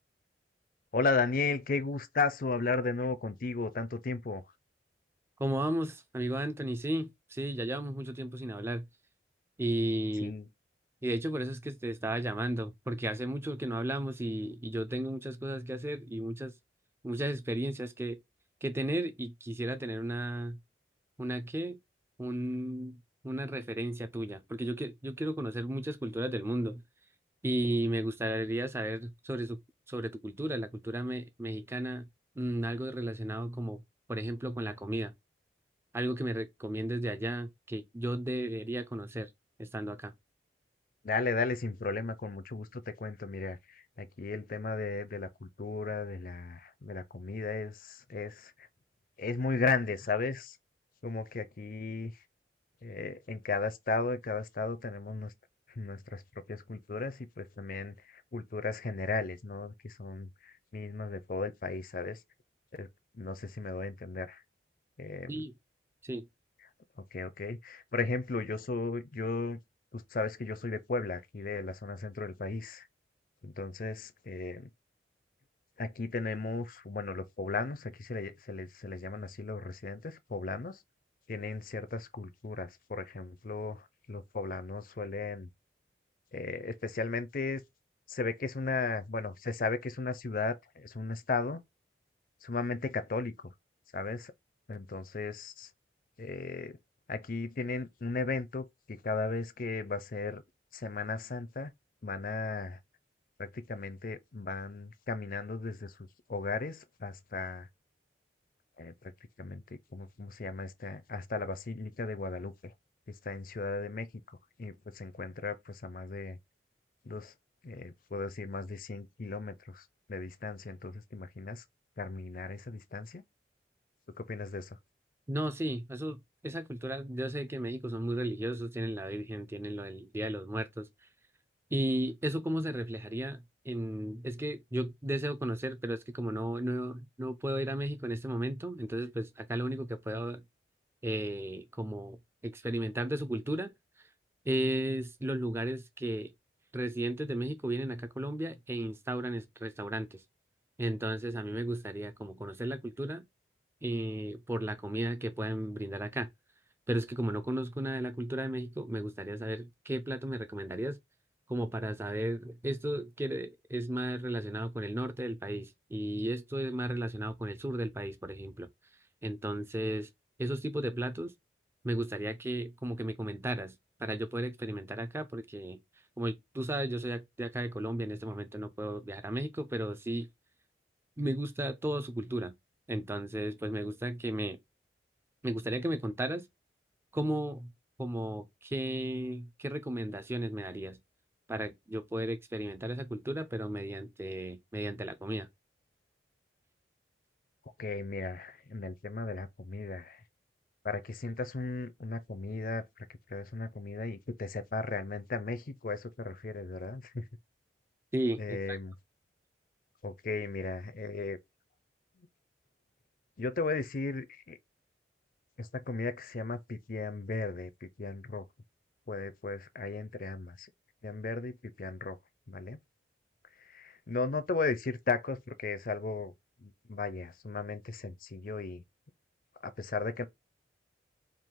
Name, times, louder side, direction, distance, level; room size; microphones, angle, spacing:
voice 1, 0.9-4.4 10.2-10.5 41.0-48.7 49.2-50.6 51.0-52.1 52.8-55.3 55.7-56.2 56.5-62.2 62.7-62.9 63.1-64.4 65.0-65.4 67.1-69.6 69.9-72.9 73.4-74.7 75.8-80.8 81.3-85.5 86.3-87.6 88.1-91.6 92.4-93.5 93.9-94.3 94.7-95.7 96.2-96.8 97.1-100.4 100.7-101.7 102.0-102.8 103.4-106.0 106.3-107.7 108.8-109.1 109.4-112.7 113.1-116.4 117.0-117.3 117.6-121.6 122.0-123.2 124.2-124.8 197.8-200.2 200.8-207.3 208.4-208.9 210.0-211.4 213.4-214.6 215.6-218.4 219.1-220.7 221.0-222.2 222.5-222.8 223.6-226.3 226.6-228.8 229.6-230.3, left 3 dB, 50° left, 0.5 m, -35 dB
voice 2, 5.4-8.9 9.6-10.3 11.0-16.5 17.0-18.2 18.6-20.6 21.2-21.8 22.2-23.0 23.2-26.8 27.4-29.6 29.9-32.1 32.4-33.8 34.1-35.1 35.9-39.3 39.6-40.1 65.3-65.5 66.0-66.3 125.3-130.9 131.7-140.4 141.0-142.2 142.4-143.7 144.0-144.1 144.5-146.3 146.7-150.2 150.8-153.2 153.8-156.3 156.9-161.0 161.5-168.7 169.2-170.1 170.4-171.3 171.8-173.7 174.0-175.8 176.2-180.3 181.2-182.5 182.9-184.6 185.4-186.5 187.1-187.7 188.0-191.0 191.5-195.5 208.1-208.8, right 1 dB, 15° right, 0.4 m, -34 dB
4.6 x 2.4 x 3.6 m
head